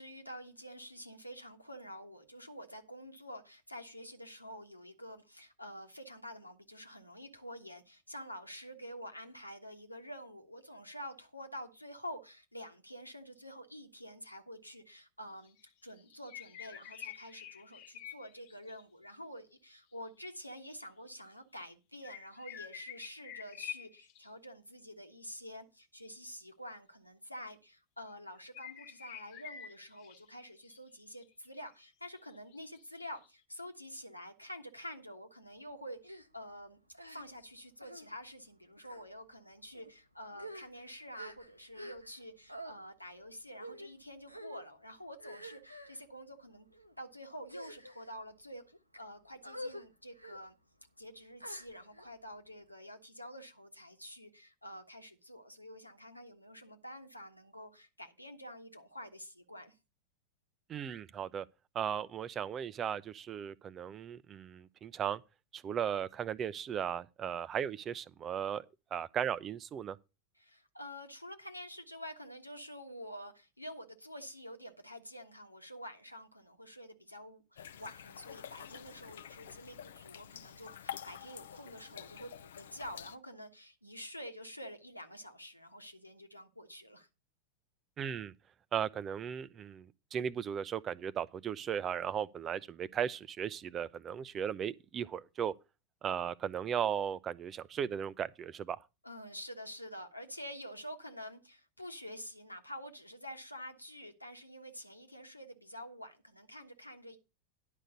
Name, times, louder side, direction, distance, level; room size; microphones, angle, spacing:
voice 1, 0.0-46.7 47.0-48.6 49.0-50.6 51.0-59.8 70.4-87.1 99.0-107.2, equal, 90° left, 1.4 m, -48 dB
Blackbird in forest, 15.5-15.6 16.0-18.8 20.6-20.7 22.0-24.2 28.4-30.2 30.6-30.8 31.2-31.3 31.5-31.6 31.9-32.0 32.5-33.3, left 10 dB, 45° left, 1.1 m, -47 dB
sound 1, 36.0-36.3 36.9-37.5 37.8-38.1 38.8-39.0 39.7-39.9 40.3-42.2 42.5-42.7 43.5-43.9 44.3-44.6 45.2-46.0 46.7-46.9 47.4-48.1 48.7-49.0 49.4-49.8 50.2-50.4 51.4-52.0, equal, 90° right, 0.9 m, -47 dB
voice 2, 60.7-61.5 61.7-65.2 65.5-68.7 68.9-70.0 88.0-88.3 88.7-95.5 96.0-98.8, right 8 dB, 25° right, 0.5 m, -36 dB
sound 2, 77.6-83.2, left 10 dB, 60° left, 0.5 m, -48 dB
11.0 x 5.0 x 6.7 m
figure-of-eight pair, 90°, 0 cm